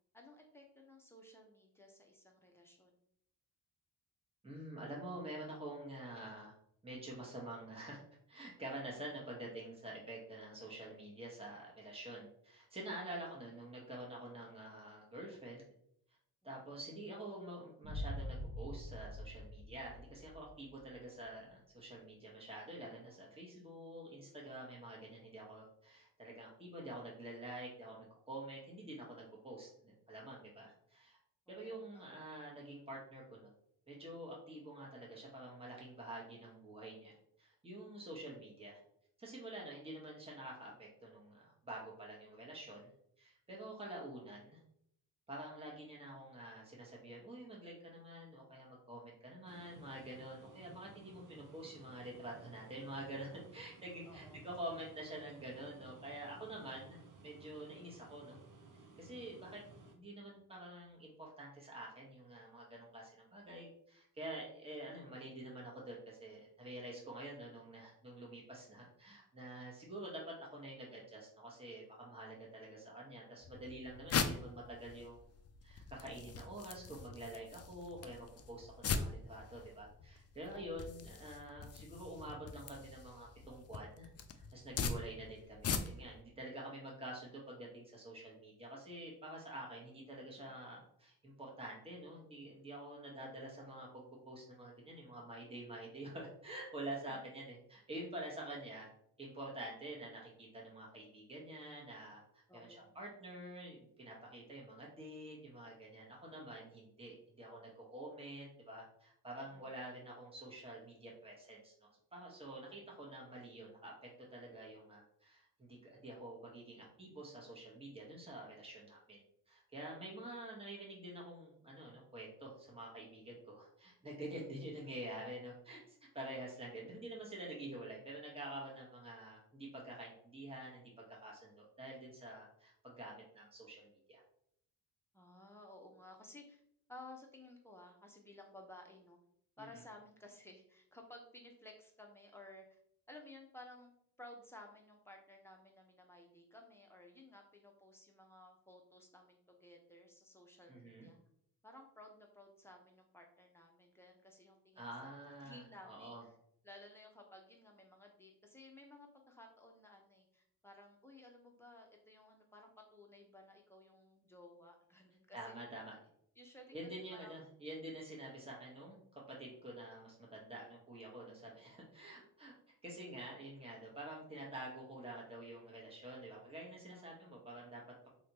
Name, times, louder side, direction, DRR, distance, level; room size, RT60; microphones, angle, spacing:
voice 1, 0.1-2.9 13.0-13.3 16.4-16.7 31.5-32.0 54.1-54.4 80.5-80.7 90.4-90.5 97.1-97.2 102.5-102.9 109.5-109.7 124.2-124.5 135.1-136.6 136.9-139.2 139.6-142.8 143.1-143.9 144.2-151.2 151.6-155.1 155.4-156.3 156.6-165.5 166.4-167.4 171.4-171.5 176.9-177.3, left 1 dB, 5° left, 1 dB, 0.8 m, -57 dB
voice 2, 4.4-6.5 6.8-8.0 8.3-15.6 16.4-31.2 31.5-33.5 33.9-37.1 37.4-38.8 39.2-42.9 43.2-44.6 45.3-58.4 58.7-59.6 59.9-75.2 75.6-98.9 99.2-119.2 119.5-125.8 126.1-134.2 139.6-139.8 150.7-151.1 154.8-156.2 165.3-166.0 166.7-172.5 172.8-178.1, right 1 dB, 15° right, -3 dB, 1.2 m, -48 dB
Boom, 17.8-20.8, left 1 dB, 80° right, 1.0 m, -44 dB
sound 1, 49.5-60.0, right 4 dB, 50° right, 0.8 m, -58 dB
sound 2, 73.4-86.2, left 5 dB, 40° left, 0.4 m, -42 dB
3.1 x 3.0 x 2.9 m, 0.69 s
supercardioid pair, 55°, 40 cm